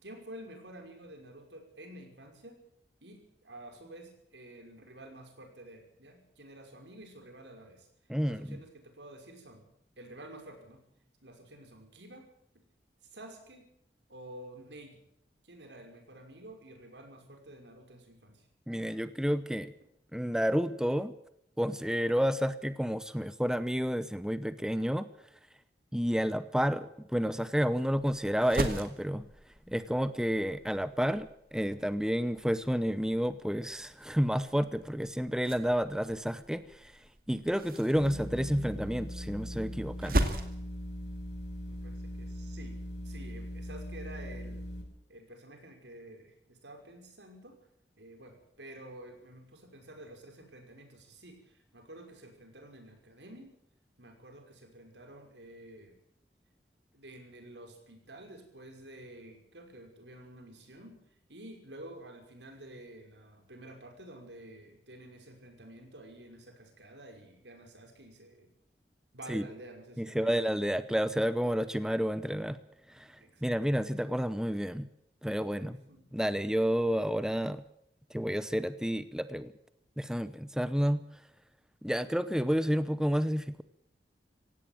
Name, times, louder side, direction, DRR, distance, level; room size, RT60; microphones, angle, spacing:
voice 1, 0.0-2.6 3.0-7.9 8.2-9.7 10.0-10.8 11.2-12.6 13.0-13.7 14.1-15.0 15.4-18.5 41.7-44.7 45.1-47.6 48.0-53.5 54.0-56.0 56.9-61.0 61.3-68.5 69.1-70.3 73.2-73.5 75.6-76.4, right 1 dB, 85° right, 5 dB, 5.6 m, -50 dB
voice 2, 8.1-8.6 18.7-19.7 20.1-21.1 21.6-25.1 25.9-29.3 29.7-37.0 37.3-40.3 69.3-69.5 70.0-72.6 72.9-74.9 75.2-75.7 76.1-77.6 78.1-79.5 80.0-81.0 81.8-83.6, equal, 5° right, 13 dB, 0.7 m, -30 dB
sound 1, 27.8-42.5, right 1 dB, 55° right, 2.3 m, -40 dB
sound 2, 38.0-44.8, equal, 75° left, 6.2 m, -40 dB
17.5 x 16.5 x 8.9 m, 0.74 s
head